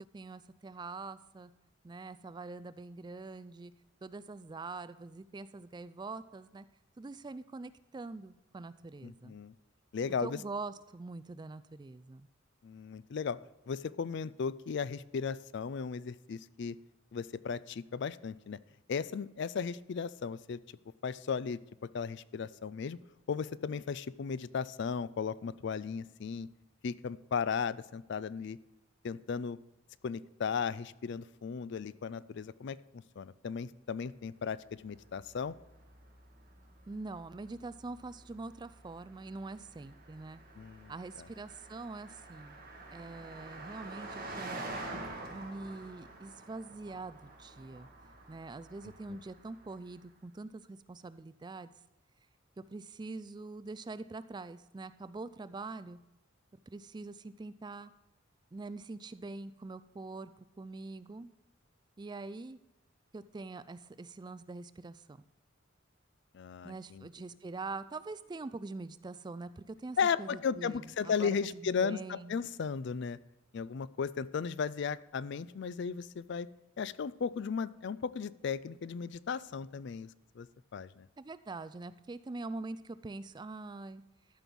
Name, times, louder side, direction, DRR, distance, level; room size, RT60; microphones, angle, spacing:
voice 1, 0.1-1.5 1.8-3.7 4.0-6.6 7.0-9.4 10.2-12.3 36.9-40.4 40.9-42.6 42.9-44.8 45.3-47.9 48.3-51.7 52.7-56.0 56.7-57.9 58.5-61.3 62.0-62.6 63.1-65.2 66.6-72.3 81.2-84.0, right 3 dB, 20° right, 14 dB, 0.3 m, -44 dB
voice 2, 9.0-9.5 9.9-10.4 12.6-13.4 13.7-16.8 17.1-18.6 18.9-20.6 21.0-21.6 21.9-23.0 23.3-26.5 26.8-28.6 29.0-29.6 30.0-35.5 40.6-40.9 41.2-41.3 49.1-49.2 66.3-67.1 70.0-73.2 73.5-76.5 76.8-80.5 80.7-81.1, left 6 dB, 60° left, 18 dB, 0.4 m, -36 dB
Car passing by, 34.4-50.1, right 2 dB, 45° right, 1.9 m, -48 dB
13.0 x 5.4 x 6.1 m, 0.99 s
head